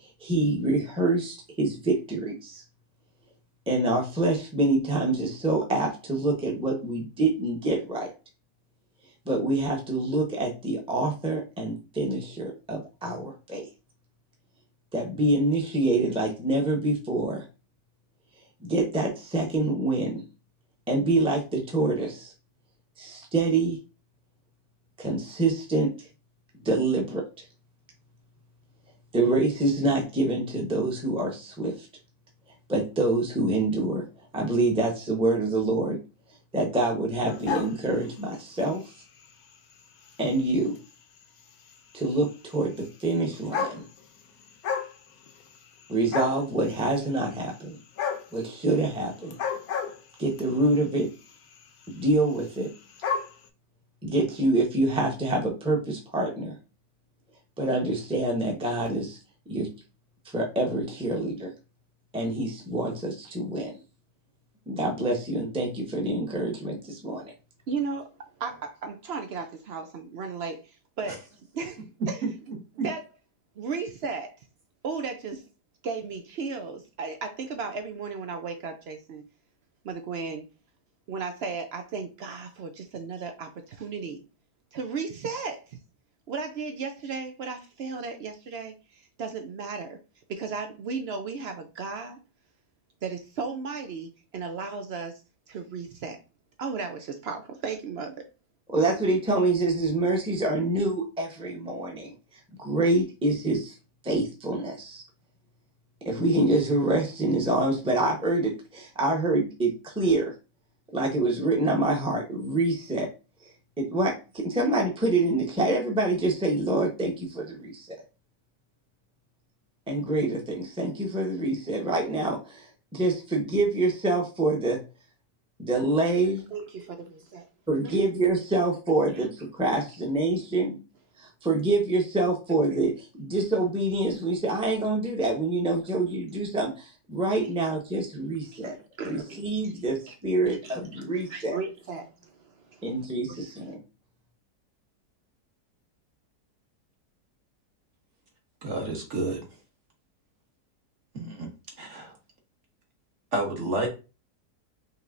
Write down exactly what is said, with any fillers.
He rehearsed his victories. And our flesh many times is so apt to look at what we didn't get right. But we have to look at the author and finisher of our faith. That be initiated like never before. Get that second wind and be like the tortoise. Steady, consistent, deliberate. The race is not given to those who are swift, but those who endure. I believe that's the word of the Lord, that God would have me encourage myself and you to look toward the finish line. Resolve what has not happened, what should have happened. Get the root of it, deal with it. Get you, if you have to have a purpose partner, but understand that God is your forever cheerleader, and he wants us to win. God bless you, and thank you for the encouragement this morning. You know, I, I, I'm trying to get out this house. I'm running late, but that reset, oh, that just gave me chills. I, I think about every morning when I wake up, Jason, Mother Gwen, when I say it, I thank God for just another opportunity to reset. What I did yesterday, what I failed at yesterday, doesn't matter, because I we know we have a God that is so mighty and allows us to reset. Oh, that was just powerful. Thank you, Mother. Well, that's what he told me. He says his mercies are new every morning. Great is his faithfulness. If we can just rest in his arms. But I heard it, I heard it clear, like it was written on my heart. Reset. It, what, can somebody put it in the chat? Everybody just say, Lord, thank you for the reset. And greater things. Thank you for the reset. Right now, just forgive yourself for the delay. Thank you for the reset. Forgive yourself for the procrastination. Forgive yourself for the disobedience. We say, I ain't going to do that when you know told you to do something. Right now, just reset. Receive the spirit of reset. Reset. In Jesus' name. God is good. Mm-hmm. I would like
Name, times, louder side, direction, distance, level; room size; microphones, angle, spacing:
voice 1, 0.2-2.6 3.7-8.1 9.3-13.6 14.9-17.4 18.6-20.2 20.9-22.3 23.0-23.8 25.0-26.1 26.6-27.4 29.1-31.9 32.7-34.0 34.3-36.0 36.5-38.8 40.2-40.8 41.9-43.8 45.9-47.8 48.3-49.4 50.2-51.1 51.9-52.7 54.0-56.5 57.6-59.2 59.5-59.7 60.3-61.5 62.1-63.7 64.7-67.3 98.7-102.1 102.6-103.7 104.0-105.0 106.0-110.3 110.9-113.1 113.8-118.0 119.9-124.8 125.6-126.5 127.7-130.8 131.2-138.8 139.0-141.6 142.8-143.8, right 2 dB, 5° right, 0.7 m, -26 dB
sound 1, 37.2-38.4 39.0-39.3 40.1-40.2 40.3-40.4 40.8-40.9 42.0-42.1 43.1-43.2 43.3-44.2 44.5-45.0 45.3-45.8 46.1-46.5 48.0-48.3 49.2-50.5 51.3-51.6 51.8-51.9 52.2-52.3 52.4-53.3, left 6 dB, 65° left, 1.1 m, -30 dB
voice 2, 67.7-68.1 68.4-71.3 71.5-71.8 72.1-72.2 72.8-73.0 73.6-74.4 74.8-75.4 75.8-79.2 79.8-80.5 81.1-84.2 84.7-85.7 86.3-88.7 89.2-90.0 90.3-92.2 93.0-95.2 95.5-96.2 96.6-98.3 126.5-127.5 127.8-128.0 129.1-129.2 138.5-139.7 140.1-143.0 143.3-143.4, right 5 dB, 85° right, 0.5 m, -35 dB
voice 3, 72.5-72.9 148.6-149.4 151.1-151.5 151.8-152.2 153.3-153.9, right 2 dB, 45° right, 1.3 m, -30 dB
5.5 x 3.1 x 2.6 m
omnidirectional pair, 1.8 m